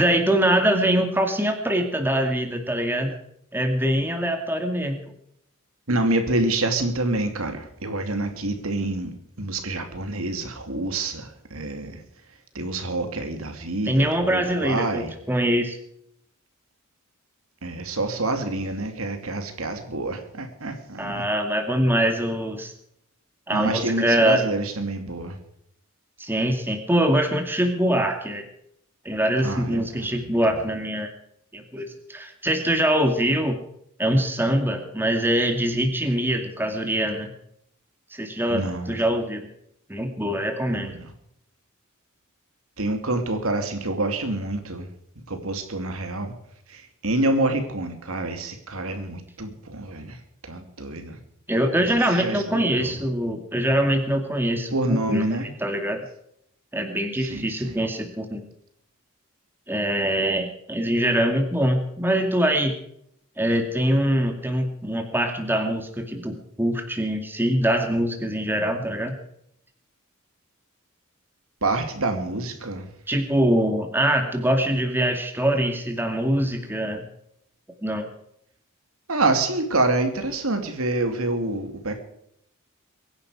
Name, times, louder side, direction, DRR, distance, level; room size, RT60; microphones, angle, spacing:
voice 1, 0.0-3.1 3.5-5.0 13.9-15.8 21.0-22.7 23.5-24.4 26.2-28.5 29.0-31.1 31.5-33.6 34.0-37.3 38.1-39.5 39.9-40.9 51.5-56.1 56.7-58.4 59.7-62.7 63.4-69.2 73.1-77.0 77.8-78.1, right 1 dB, 10° right, 4 dB, 2.3 m, -23 dB
voice 2, 5.9-9.1 9.4-12.0 12.5-15.1 17.6-21.3 23.5-25.4 29.4-30.3 38.5-39.0 40.7-41.0 42.8-44.9 45.3-46.3 46.7-50.2 50.4-51.2 52.1-52.4 52.8-52.9 54.7-55.5 57.2-57.7 71.6-72.9 79.1-82.0, right 2 dB, 70° right, 6 dB, 2.6 m, -27 dB
23.5 x 11.0 x 4.9 m, 0.73 s
head